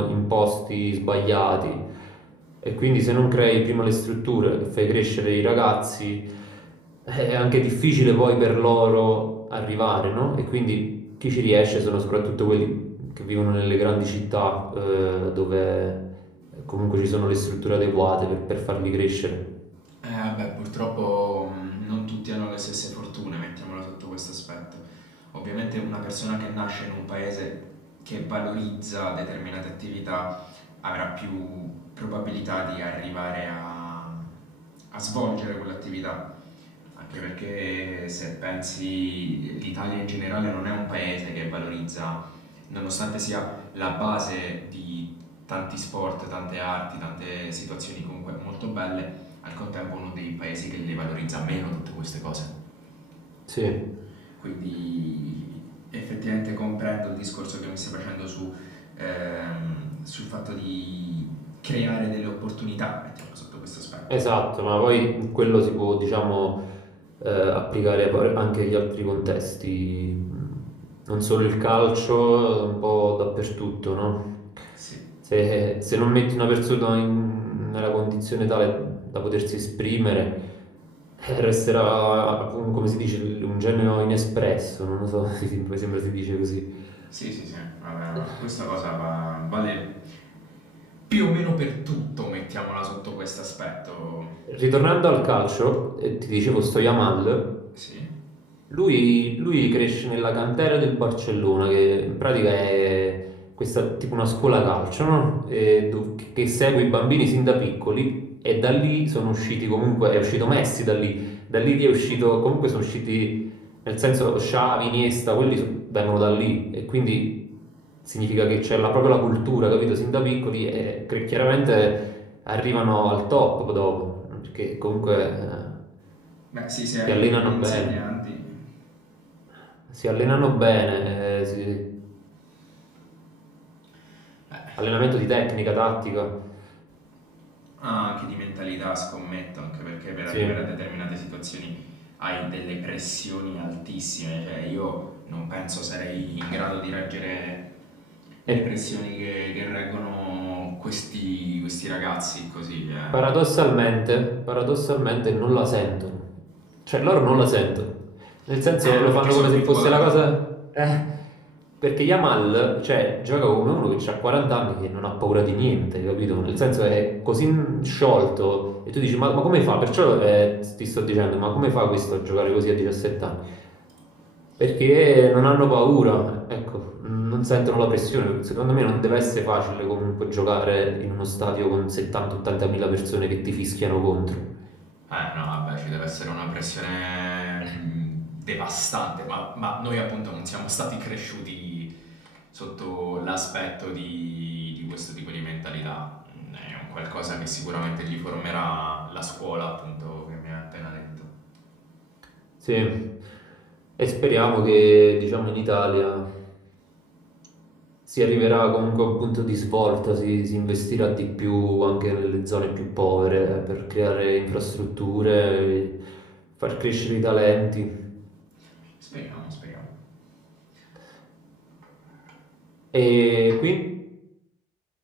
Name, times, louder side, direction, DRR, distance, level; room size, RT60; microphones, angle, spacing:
voice 1, 0.0-2.2 2.6-6.6 7.1-9.2 9.5-10.8 11.2-16.0 16.7-19.4 53.5-53.7 64.1-66.8 67.2-70.5 71.1-74.2 74.6-74.8 75.3-80.5 81.2-86.9 88.2-88.4 94.5-97.4 98.7-103.1 103.6-106.1 106.4-108.1 108.4-113.3 113.9-117.3 118.1-122.2 122.5-125.7 127.1-127.9 129.5-129.7 130.0-131.8 134.8-136.3 140.3-140.5 153.1-156.2 156.9-157.9 158.2-159.6 159.8-160.3 160.7-161.3 161.8-168.6 168.9-170.5 170.8-173.6 174.6-184.4 187.6-187.8 202.6-203.0 203.2-203.4 204.0-206.2 208.1-216.2 216.6-217.9 222.9-223.8, right 2 dB, 25° right, 3 dB, 0.5 m, -21 dB
voice 2, 20.0-27.6 28.0-34.3 34.9-45.1 45.5-49.1 49.4-52.5 53.1-53.3 54.0-64.2 70.6-70.7 74.8-75.3 81.3-81.4 87.0-94.4 97.8-98.1 112.1-112.2 121.2-121.3 126.5-128.6 134.1-135.0 137.7-141.9 142.2-147.6 148.3-153.4 158.4-160.2 171.5-171.7 185.1-191.9 192.5-196.0 196.3-201.3 219.0-219.9 222.3-222.4 223.5-223.6, right 1 dB, 80° right, 0 dB, 0.5 m, -30 dB
2.4 x 2.4 x 2.4 m, 0.88 s
hypercardioid pair, 60°, 16 cm